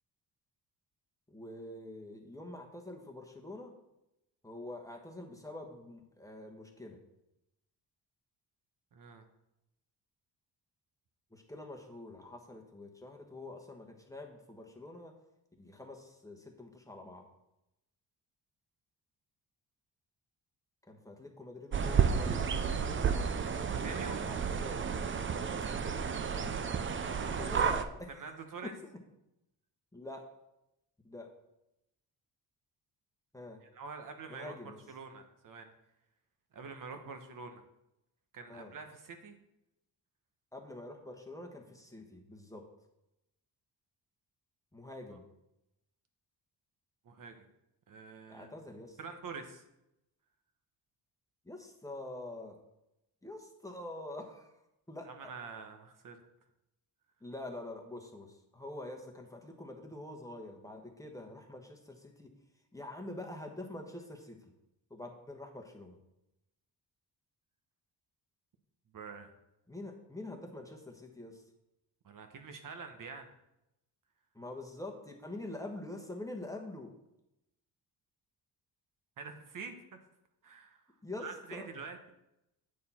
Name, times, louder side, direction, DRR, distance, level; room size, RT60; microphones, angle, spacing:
voice 1, 1.3-3.7 4.4-7.0 11.3-15.1 15.6-17.2 20.9-23.6 24.2-24.8 26.3-26.6 27.1-28.1 28.6-28.8 29.9-30.2 31.0-31.3 33.3-33.6 34.3-34.8 38.5-38.7 40.5-42.6 44.7-45.3 48.3-49.0 51.4-52.6 53.2-54.6 54.9-55.3 57.2-62.3 62.7-64.5 64.9-66.0 69.7-71.4 74.3-76.9 81.0-81.7, left 2 dB, 10° left, 2 dB, 1.2 m, -46 dB
voice 2, 8.9-9.2 23.8-24.2 27.8-28.7 33.6-35.7 36.5-37.6 38.3-39.3 47.0-47.4 47.9-48.5 49.0-49.6 55.1-56.2 68.9-69.3 72.0-73.3 79.2-80.0 80.4-80.8 81.2-82.1, right 5 dB, 50° right, 6 dB, 1.1 m, -46 dB
sound 1, 21.7-27.8, right 6 dB, 30° right, 0.5 m, -31 dB
8.6 x 6.6 x 4.3 m, 0.88 s
cardioid pair, 115°, 40 cm